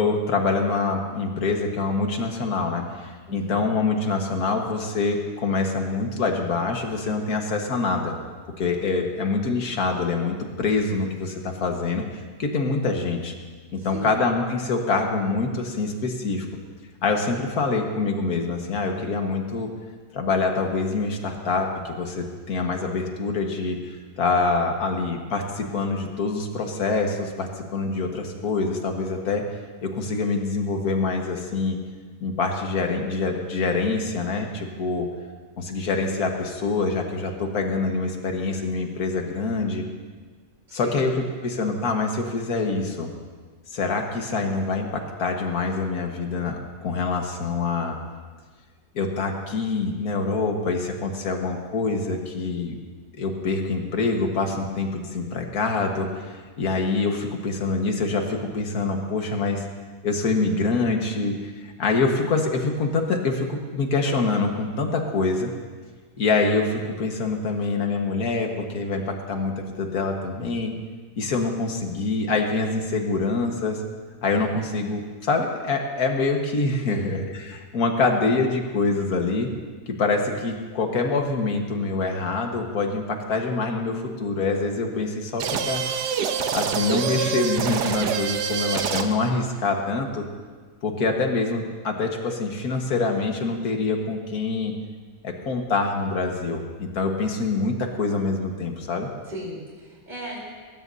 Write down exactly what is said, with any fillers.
Eu trabalho numa empresa que é uma multinacional, né? Então, uma multinacional, você começa muito lá de baixo e você não tem acesso a nada, porque é, é muito nichado, ele é muito preso no que você está fazendo, porque tem muita gente. Então, cada um tem seu cargo muito assim específico. Aí eu sempre falei comigo mesmo assim, ah, eu queria muito trabalhar talvez em uma startup que você tenha mais abertura de estar ali participando de todos os processos, participando de outras coisas, talvez até eu consiga me desenvolver mais assim em parte de gerência, né? Tipo, conseguir gerenciar pessoas, já que eu já estou pegando ali uma experiência de uma empresa grande. Só que aí eu fico pensando, tá, mas se eu fizer isso, será que isso aí não vai impactar demais a minha vida na, com relação a eu estar aqui na Europa e se acontecer alguma coisa que eu perco emprego, eu passo um tempo desempregado, e aí eu fico pensando nisso, eu já fico pensando, poxa, mas eu sou imigrante, aí eu fico assim, eu fico com tanta, eu fico me questionando com tanta coisa, e aí eu fico pensando também na minha mulher, porque vai impactar muito a vida dela também, e se eu não conseguir, aí vem as inseguranças, aí eu não consigo, sabe, é, é meio que uma cadeia de coisas ali, que parece que qualquer movimento meu errado pode impactar demais no meu futuro. Aí, às vezes eu penso em só ficar assim, não mexer muito nas coisas como elas são, não arriscar tanto, porque até mesmo, até tipo assim, financeiramente eu não teria com quem é, contar no Brasil. Então eu penso em muita coisa ao mesmo tempo, sabe? Sim. É,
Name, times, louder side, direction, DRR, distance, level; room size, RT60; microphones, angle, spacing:
voice 1, 0.0-8.1 8.6-12.0 12.4-13.3 13.7-16.5 17.0-19.7 20.1-29.4 29.8-31.8 32.2-35.1 35.6-39.8 40.7-41.1 41.4-43.1 43.7-48.0 49.0-52.8 53.2-59.7 60.0-65.5 66.2-70.7 71.2-73.8 74.2-79.5 79.9-85.8 86.5-90.2 90.8-94.7 95.2-99.1, left 3 dB, 65° left, 3 dB, 1.9 m, -25 dB
voice 2, 3.3-3.7 13.8-14.1 40.7-41.1 76.9-77.2 99.3-100.4, right 1 dB, 25° right, -5 dB, 3.9 m, -36 dB
sound 1, 85.4-89.3, right 7 dB, 90° right, 1.4 m, -26 dB
20.0 x 18.0 x 2.8 m, 1.5 s
omnidirectional pair, 1.7 m